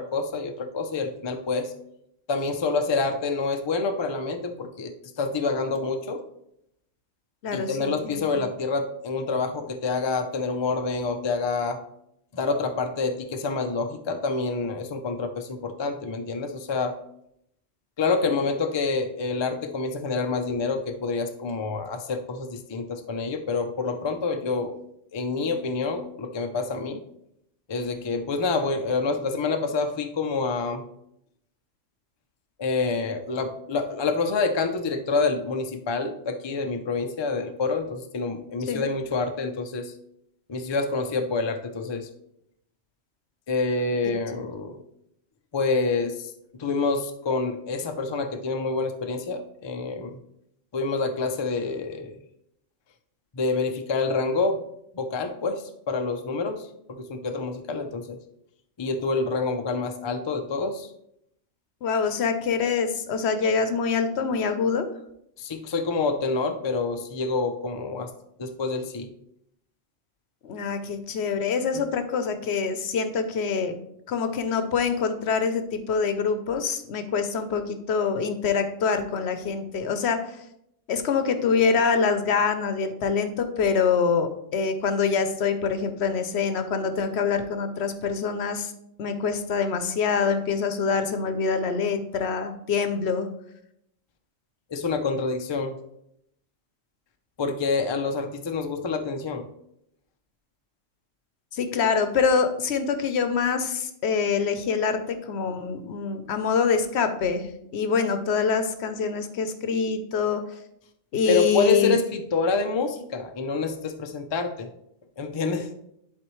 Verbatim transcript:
cosa y otra cosa, y al final pues también solo hacer arte no es bueno para la mente porque te estás divagando mucho. Claro, y tener sí. los pies sobre la tierra en un trabajo que te haga tener un orden o te haga dar otra parte de ti que sea más lógica, también es un contrapeso importante, ¿me entiendes? O sea, claro que el momento que el arte comienza a generar más dinero, que podrías como hacer cosas distintas con ello, pero por lo pronto yo, en mi opinión, lo que me pasa a mí, es de que, pues nada, voy, la semana pasada fui como a... Eh, la, la, la profesora de canto es directora del municipal de aquí, de mi provincia, del Coro, entonces tiene un, en mi sí. ciudad hay mucho arte, entonces mi ciudad es conocida por el arte, entonces eh, sí. pues tuvimos con esa persona que tiene muy buena experiencia, eh, tuvimos la clase de, de verificar el rango vocal, pues, para los números, porque es un teatro musical, entonces, y yo tuve el rango vocal más alto de todos. Wow, o sea que eres, o sea, llegas muy alto, muy agudo. Sí, soy como tenor, pero sí llego como hasta después del sí. Ah, qué chévere. Esa es otra cosa que siento que como que no puedo encontrar ese tipo de grupos. Me cuesta un poquito interactuar con la gente. O sea, es como que tuviera las ganas y el talento, pero eh, cuando ya estoy, por ejemplo, en escena, o cuando tengo que hablar con otras personas, me cuesta demasiado, empiezo a sudar, se me olvida la letra, tiemblo. Es una contradicción, porque a los artistas nos gusta la atención. Sí, claro, pero siento que yo más eh, elegí el arte como mm, a modo de escape. Y bueno, todas las canciones que he escrito Pero puedes ser y escritora de música y no necesitas presentarte, ¿entiendes?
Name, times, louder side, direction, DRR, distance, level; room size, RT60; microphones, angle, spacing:
voice 1, 0.0-1.7 2.3-6.2 7.5-11.8 12.3-17.0 18.0-24.8 25.1-27.0 27.7-30.9 32.6-39.9 40.5-42.1 43.5-44.8 45.5-50.2 50.7-52.2 53.3-54.6 54.9-58.2 58.8-60.9 65.4-68.1 68.4-69.1 71.7-71.8 94.7-95.8 97.4-99.5 111.3-114.7 115.2-115.7, left 4 dB, 45° left, 5 dB, 0.3 m, -27 dB
voice 2, 7.4-8.2 38.7-38.8 61.8-64.9 70.4-73.7 74.1-80.4 80.9-88.7 89.0-93.3 101.5-110.4 111.1-111.9, left 5 dB, 65° left, 9 dB, 0.9 m, -25 dB
10.5 x 4.2 x 3.1 m, 0.77 s
omnidirectional pair, 1.3 m